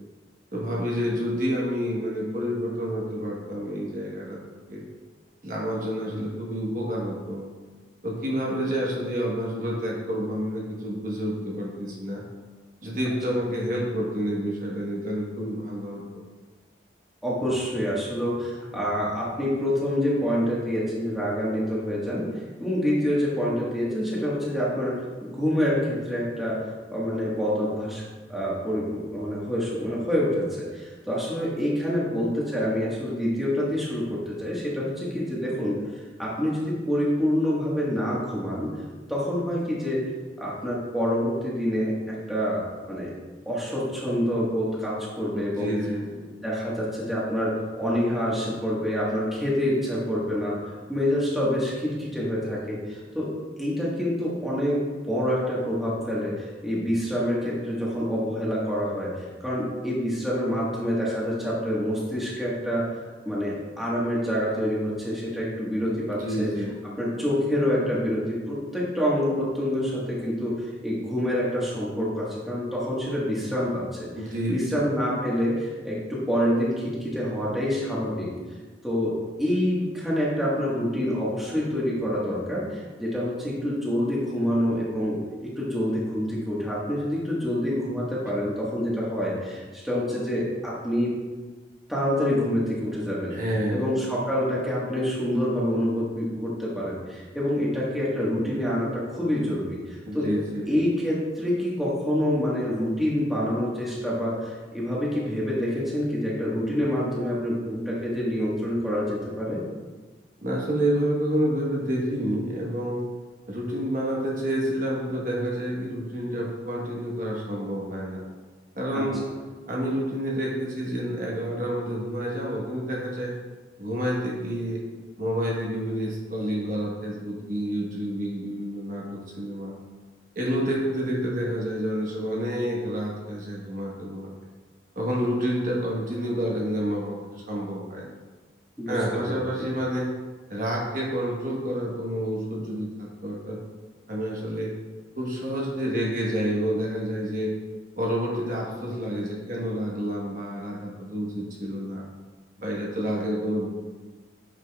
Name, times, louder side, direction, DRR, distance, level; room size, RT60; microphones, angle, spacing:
voice 1, 0.5-4.4 4.7-4.8 5.4-7.5 8.0-12.2 12.8-16.0 45.6-46.3 66.2-66.7 74.2-74.9 93.3-93.9 100.0-100.7 110.4-113.0 113.5-118.2 118.7-119.2 119.7-123.3 123.8-124.8 125.2-129.7 130.3-134.3 134.9-137.2 137.5-138.1 138.9-140.1 140.5-143.6 144.1-144.7 145.2-147.5 148.0-152.0 152.6-153.7, equal, 45° right, -3 dB, 1.1 m, -29 dB
voice 2, 17.2-22.3 22.6-24.9 25.2-26.6 26.9-28.0 28.3-35.8 36.2-38.7 39.1-40.0 40.4-43.1 43.4-45.7 46.4-50.6 50.9-53.3 53.6-54.8 55.1-62.8 63.2-66.5 67.0-74.1 74.5-78.3 78.8-79.1 79.4-91.1 91.9-93.4 93.7-100.3 100.7-109.6 118.9-119.0 138.8-139.0 139.3-139.7, equal, ahead, -7 dB, 1.4 m, -27 dB
8.5 x 5.8 x 2.3 m, 1.3 s
head